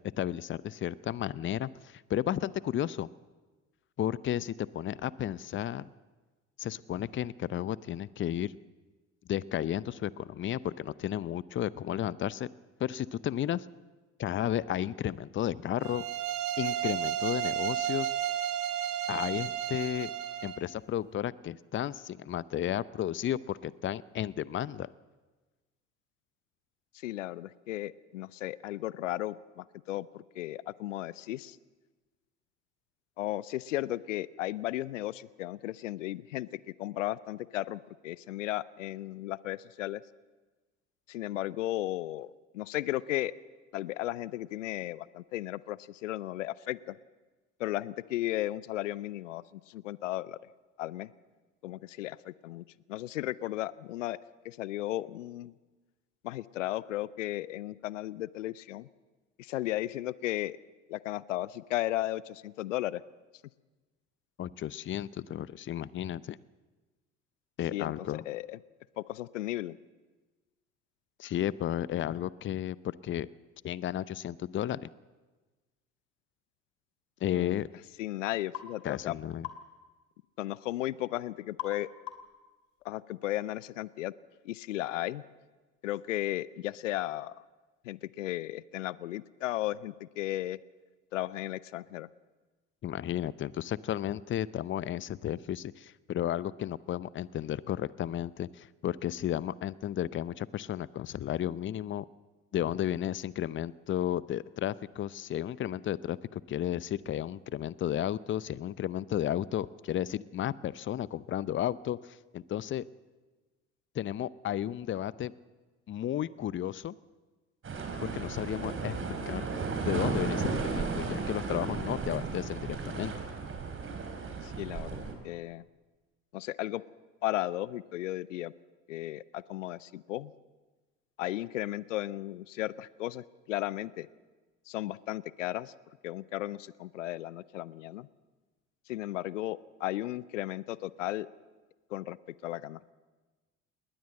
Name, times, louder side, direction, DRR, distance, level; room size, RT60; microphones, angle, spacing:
voice 1, 0.2-3.1 4.0-5.9 6.6-8.6 9.3-12.5 12.8-13.7 14.2-16.1 16.6-18.1 19.1-20.1 20.4-24.9 64.4-66.4 67.6-68.2 71.2-73.3 73.6-74.9 77.2-77.7 78.8-79.5 92.8-102.0 102.5-112.8 113.9-115.3 115.9-117.0 118.0-119.5 119.9-123.1, left 11 dB, 30° left, 20 dB, 0.6 m, -33 dB
sound 1, 15.8-20.6, right 11 dB, 60° right, 2.7 m, -32 dB
voice 2, 27.0-31.6 33.2-36.5 36.8-40.0 41.1-43.3 43.7-47.0 47.6-50.4 50.8-51.1 51.6-54.2 54.4-55.5 56.2-58.9 59.4-60.6 60.9-63.0 67.7-68.6 69.0-69.8 77.3-77.6 78.0-79.2 80.4-81.9 82.8-84.1 84.4-85.2 85.8-87.3 87.8-90.6 91.1-92.1 124.4-125.6 126.3-126.8 127.2-128.5 128.9-130.3 131.2-134.1 134.7-135.7 136.0-138.1 138.9-141.3 141.9-142.2 142.4-142.9, left 15 dB, 80° left, 21 dB, 0.6 m, -35 dB
African Claves, 78.5-78.7 79.4-79.7 81.6-81.8 82.1-82.4, left 11 dB, 50° left, 2.9 m, -39 dB
sound 2, 117.6-125.1, right 4 dB, 35° right, 4.1 m, -34 dB
20.0 x 19.5 x 7.7 m, 1.3 s
figure-of-eight pair, 60°, 37 cm